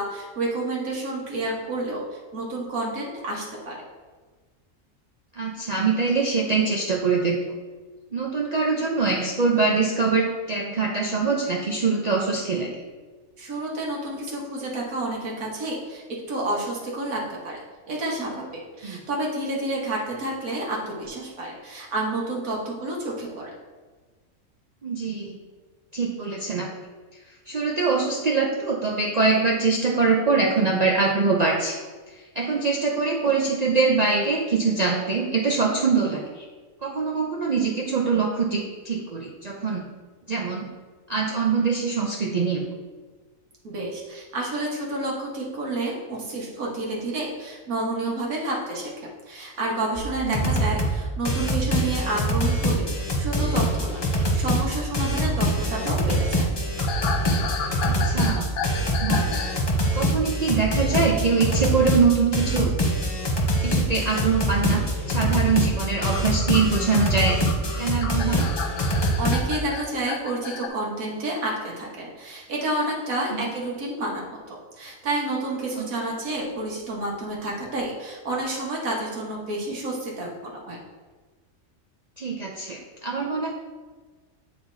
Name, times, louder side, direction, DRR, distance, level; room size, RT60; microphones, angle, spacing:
voice 1, 0.0-2.0 2.3-3.9 13.4-17.6 17.9-18.5 18.8-23.5 43.6-48.9 49.3-56.5 69.2-74.4 74.8-80.8, right 2 dB, 90° right, -2 dB, 1.8 m, -29 dB
voice 2, 5.3-7.6 8.1-12.7 18.8-19.0 24.8-25.3 25.9-26.7 27.5-31.8 32.1-36.4 36.8-39.9 40.3-40.7 41.1-42.7 50.2-50.5 57.9-58.5 59.0-59.4 59.9-62.7 63.6-67.4 67.8-68.5 73.4-73.5 75.8-75.9 82.2-83.5, right 4 dB, 55° right, -2 dB, 0.4 m, -23 dB
sound 1, 50.0-50.1 50.3-51.0 51.2-69.4, equal, 30° left, 0.4 m, -24 dB
sound 2, 56.8-59.6 59.9-60.2 62.4-62.6 63.9-64.0 65.9-70.7, left 6 dB, 65° left, 0.9 m, -33 dB
8.5 x 4.3 x 2.6 m, 1.4 s
omnidirectional pair, 1.4 m